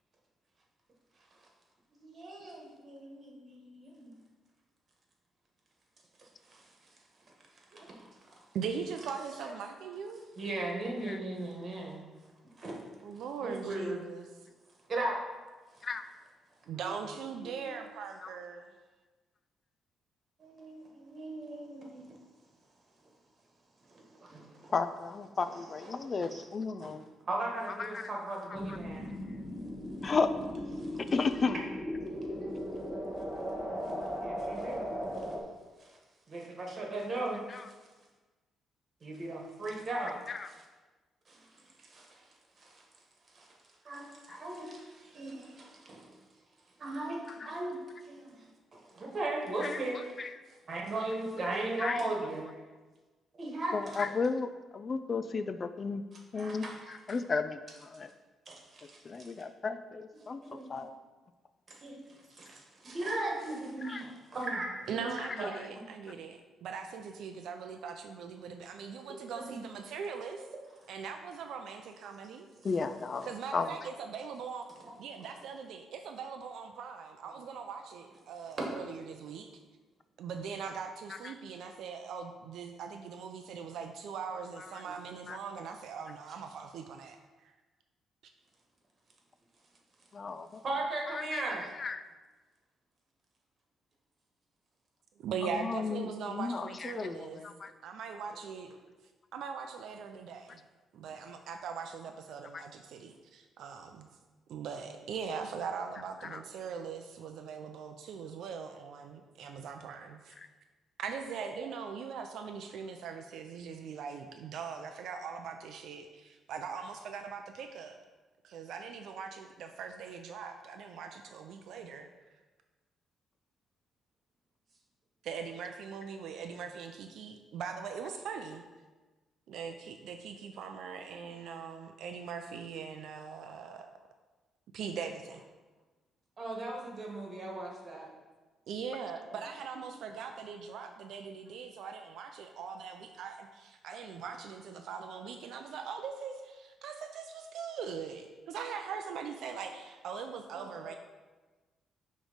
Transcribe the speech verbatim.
Did he just call himself mocking you? Yeah, nigger, nigger, nigger. Lord Jesus. Get out. Don't you dare, Parker. Parker, I'm gonna pop you right in the lips. Oh, no, no. All I gotta do is talk about the boogeyman. Because if I shut that door, you'd be all freaked out. Okay, we'll see. I ain't gonna, I ain't gonna hold you. Well, I will, I will go see the Brooklyn thing. I just gotta make time. Because today we got practice. I'm so tired. Oh, no, I get it. I get it. But I sent it to you because I really thought you really would have been. I mean, you went to go see The Materialist, and that was a romantic comedy. Yeah, no. Because matter of fact, it's available on. Yeah, that's the other thing. It's available on Prime. I was gonna watch it uh, earlier this week, but then I got too sleepy, and I said, "Oh, this, I think the movie said it was like two hours and some odd minutes long," and I said, "Oh no, I'm gonna fall asleep on that." No, Parker, come here. But yeah, I definitely was gonna watch Materialist. I might watch it. I might watch it later today. But I'm, after I watch this episode of Magic City. Um, but yeah, I forgot all about The Materialist was available too as well on Amazon Prime. I just said, you know, you have so many streaming services. It just be like, dog, I forgot all about this shit. Like I almost forgot about The Pickup. Because I didn't even watch it the first day it dropped. I didn't watch it till a week later. The Eddie Murphy movie with Eddie Murphy and Kiki. By the way, it was funny. The the Kiki Palmer and um, Eddie Murphy and uh, Pete Davidson. Oh, that was a good movie. I watched that. Yeah, but I had almost forgot that it dropped the day that it did, so I didn't watch it all that week. I I didn't watch it until the following week, and I was like, oh, this is. I said this was good because I had heard somebody say like, oh, it was overrated.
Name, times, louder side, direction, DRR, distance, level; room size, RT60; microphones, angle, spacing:
voice 1, 1.9-4.1 6.2-6.7 7.7-8.0 8.3-8.4 10.4-12.0 12.6-12.8 13.4-14.0 14.9-15.2 15.7-15.9 16.6-16.9 17.4-17.8 20.4-22.2 23.9-24.7 25.8-25.9 26.3-26.4 26.8-27.0 27.3-29.1 30.8-31.0 32.4-33.0 34.1-35.3 35.8-36.0 36.3-37.7 39.0-40.1 40.5-40.6 41.3-42.3 42.6-42.8 43.3-43.5 43.8-46.1 46.8-50.2 50.7-52.6 53.4-54.0 56.3-57.0 58.4-59.3 60.4-60.8 61.7-65.1 65.4-65.5 69.4-69.5 78.6-78.8 90.6-91.7 111.6-111.7 136.4-138.1, right 2 dB, 40° right, -1 dB, 1.5 m, -38 dB
voice 2, 8.5-10.2 13.0-14.3 16.7-18.7 64.9-70.5 70.9-72.5 73.2-74.7 75.0-79.5 80.2-87.5 95.2-97.4 97.8-98.7 99.3-100.6 100.9-104.1 104.5-110.4 111.0-118.0 118.4-122.1 125.2-128.6 129.5-133.9 134.7-135.4 138.7-151.0, right 6 dB, 75° right, 5 dB, 0.4 m, -41 dB
voice 3, 24.7-27.0 27.8-28.1 28.7-28.8 30.0-30.3 31.1-31.6 37.5-37.6 40.3-40.5 47.3-47.5 49.6-49.8 50.2-50.3 51.8-52.0 53.7-56.0 56.3-58.1 59.0-60.4 60.7-60.9 63.8-64.0 65.5-65.7 72.6-73.7 81.1-81.2 85.3-85.4 90.1-90.5 91.1-91.4 91.8-92.0 95.4-97.7 102.5-102.6 106.3-106.4, left 4 dB, 40° left, 10 dB, 0.3 m, -34 dB
sound 1, 28.5-35.4, equal, 10° left, 1.1 m, -38 dB
6.2 x 3.1 x 5.1 m, 1.3 s
cardioid pair, 90°, 0 cm